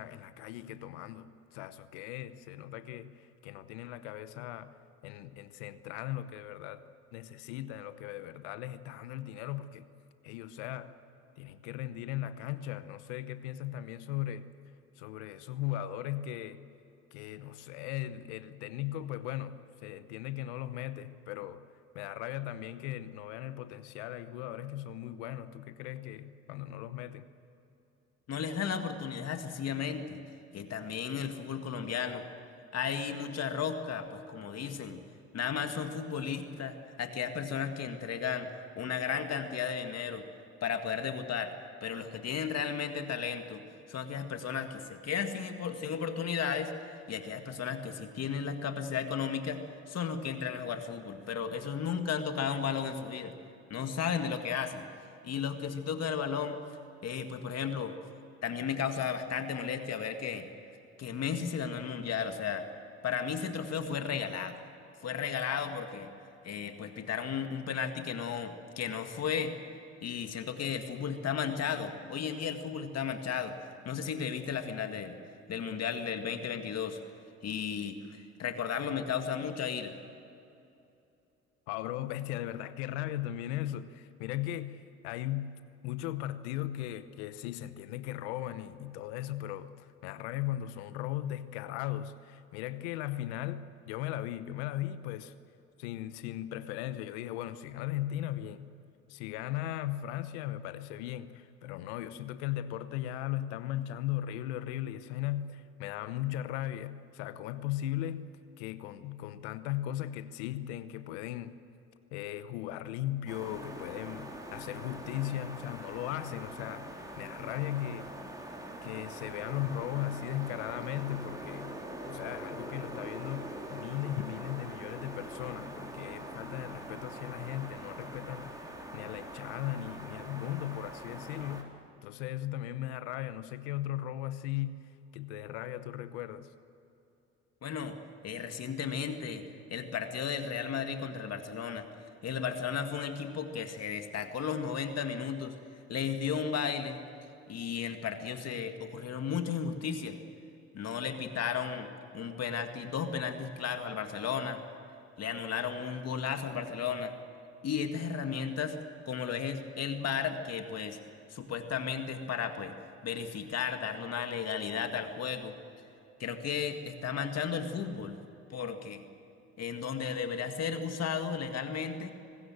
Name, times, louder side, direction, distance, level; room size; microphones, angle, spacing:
voice 1, 0.0-4.7 5.0-6.8 7.1-9.9 10.2-10.9 11.4-14.5 15.0-16.7 17.1-21.6 21.9-27.3 81.7-85.6 85.8-95.4 95.8-98.7 99.1-108.3 108.6-111.6 112.1-118.1 118.8-121.8 122.0-128.7 128.9-131.7 132.0-134.8 135.1-136.5, left 13 dB, 80° left, 0.9 m, -37 dB
voice 2, 28.3-30.2 30.5-32.2 32.7-35.0 35.3-38.5 38.8-40.2 40.6-41.5 41.8-43.6 43.9-46.7 47.1-49.6 49.9-53.3 53.7-54.9 55.2-56.6 57.0-57.9 58.4-60.5 61.0-62.7 63.0-64.6 65.0-66.1 66.4-69.5 70.0-73.5 73.8-75.1 75.5-77.0 77.4-78.0 78.4-80.0 137.6-138.0 138.2-139.4 139.7-141.9 142.2-145.6 145.9-147.0 147.5-150.2 150.7-154.6 155.2-157.1 157.6-158.8 159.1-161.0 161.3-162.7 163.0-165.6 166.2-168.2 168.5-169.0 169.6-172.1, left 7 dB, 50° left, 2.1 m, -34 dB
sound 1, 113.3-131.6, right 1 dB, 10° right, 4.1 m, -43 dB
23.5 x 20.0 x 7.8 m
hypercardioid pair, 65°, 32 cm